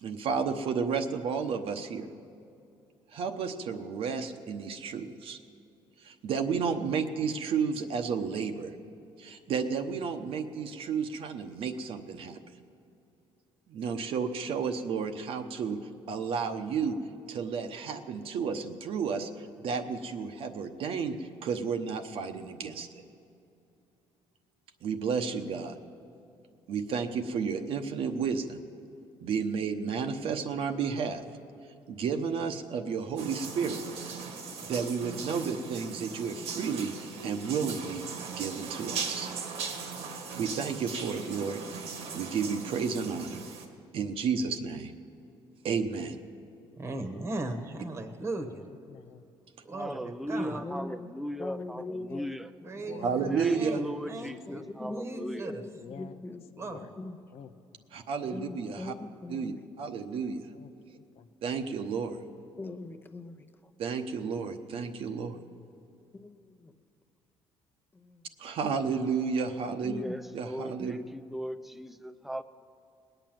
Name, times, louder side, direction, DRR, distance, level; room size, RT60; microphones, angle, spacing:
voice 1, 0.0-2.1 3.1-5.4 6.0-8.7 9.2-12.4 13.7-15.8 16.1-17.0 17.3-23.0 24.8-25.8 26.7-28.6 29.2-31.2 31.9-33.8 34.6-36.9 37.2-38.0 38.3-39.3 40.3-41.6 42.1-43.4 43.9-44.9 45.6-46.2 53.0-53.8 57.9-58.9 59.3-60.5 61.4-62.2 63.8-65.4 68.4-70.0 70.3-71.0, right 6 dB, 65° right, 5 dB, 1.0 m, -32 dB
sound 1, 33.2-43.7, right 5 dB, 90° right, 1.7 m, -39 dB
voice 2, 46.8-48.7 49.6-50.6 52.6-54.6 54.9-55.6 56.6-56.9, right 2 dB, 25° right, 5 dB, 1.2 m, -38 dB
voice 3, 48.7-49.2 49.7-50.1 52.1-52.2 52.7-53.1 53.5-54.6 55.8-56.2 56.6-56.9 57.3-57.9 60.5-61.3, left 8 dB, 70° left, 9 dB, 0.7 m, -49 dB
voice 4, 49.7-52.5 53.3-55.6 69.9-72.4, equal, ahead, 10 dB, 0.5 m, -38 dB
voice 5, 50.4-51.1 51.4-52.3 52.6-53.4 54.5-55.7 56.0-56.4 57.0-57.2 58.3-59.7 62.6-63.7 66.1-66.7 67.9-68.3 69.8-70.2 70.8-71.0, left 2 dB, 20° left, 7 dB, 0.8 m, -41 dB
19.5 x 9.0 x 7.6 m, 2.5 s
cardioid pair, 115°, 10 cm